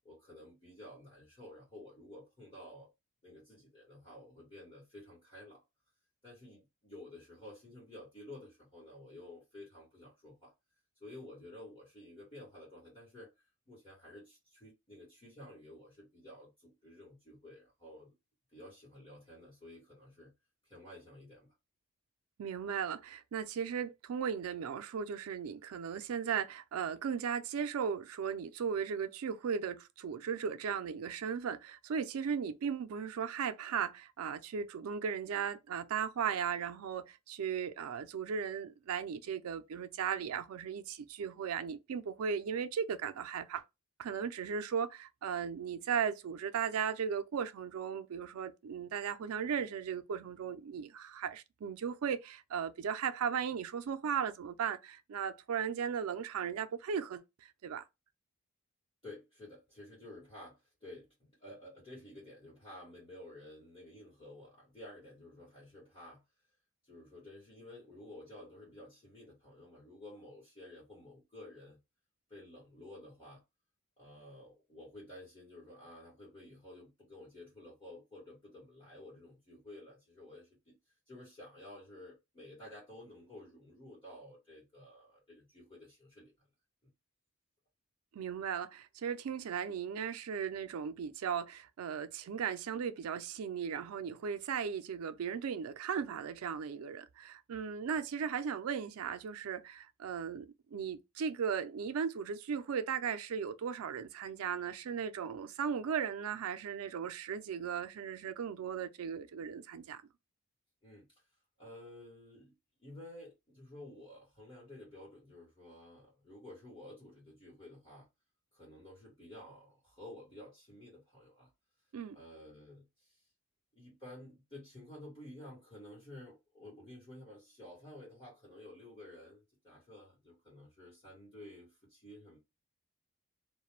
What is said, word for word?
我可能比较难受，然后我如果碰到那个自己的人的话，我会变得非常开朗。但是有的时候心情比较低落的时候呢，我又非常不想说话。所以我觉得我是一个变化的状态，但是目前还是趋那个趋向于我是比较组织这种聚会，然后比较喜欢聊天的，所以可能是偏外向一点吧。明白了，那其实通过你的描述，就是你可能现在，呃，更加接受说你作为这个聚会的组组织者这样的一个身份，所以其实你并不是说害怕，啊，去主动跟人家，啊，搭话呀，然后去，啊，组织人来你这个比如说家里啊，或者是一起聚会啊，你并不会因为这个感到害怕。可能只是说，呃，你在组织大家这个过程中，比如说，嗯，大家互相认识的这个过程中，你还是你就会，呃，比较害怕，万一你说错话了怎么办？那突然间的冷场，人家不配合，对吧？对，是的，其实就是怕对，呃呃，这是一个点，就怕没没有人那个应和我啊。第二个点就是说还是怕，就是说真是因为如果我交的都是比较亲密的朋友嘛，如果某些人或某个人被冷落的话，呃，我会担心就是说啊，他会不会以后就不跟我接触了，或或者不怎么来我这种聚会了。其实我也是比就是想要是每个大家都能够融入到这个这个聚会的形式里面来，嗯。明白了，其实听起来你应该是那种比较呃，情感相对比较细腻，然后你会在意这个别人对你的看法的这样的一个人。嗯，那其实还想问一下，就是，呃，你这个你一般组织聚会大概是有多少人参加呢？是那种三五个人呢，还是那种十几个，甚至是更多的这个这个人参加呢？嗯，呃，因为就是说我衡量这个标准，就是说，如果是我组织的聚会的话，可能都是比较和我比较亲密的朋友啊。嗯。呃，一般的情况都不一样，可能是我我跟你说一下吧，小范围的话可能有六个人，假设就可能是三对夫妻什么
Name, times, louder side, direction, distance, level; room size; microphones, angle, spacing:
voice 1, 0.0-2.9 3.2-5.6 6.2-10.5 11.0-18.1 18.5-20.3 20.6-21.5 59.0-66.2 66.8-71.8 72.3-73.4 74.0-80.7 81.1-86.5 86.8-86.9 110.8-111.1 111.6-118.1 118.5-121.5 122.1-123.3 123.7-132.4, left 1 dB, 20° left, 1.2 m, -52 dB
voice 2, 22.4-43.6 44.0-57.8 88.1-110.0 121.9-122.2, right 7 dB, 80° right, 0.4 m, -37 dB
2.4 x 2.1 x 3.1 m
head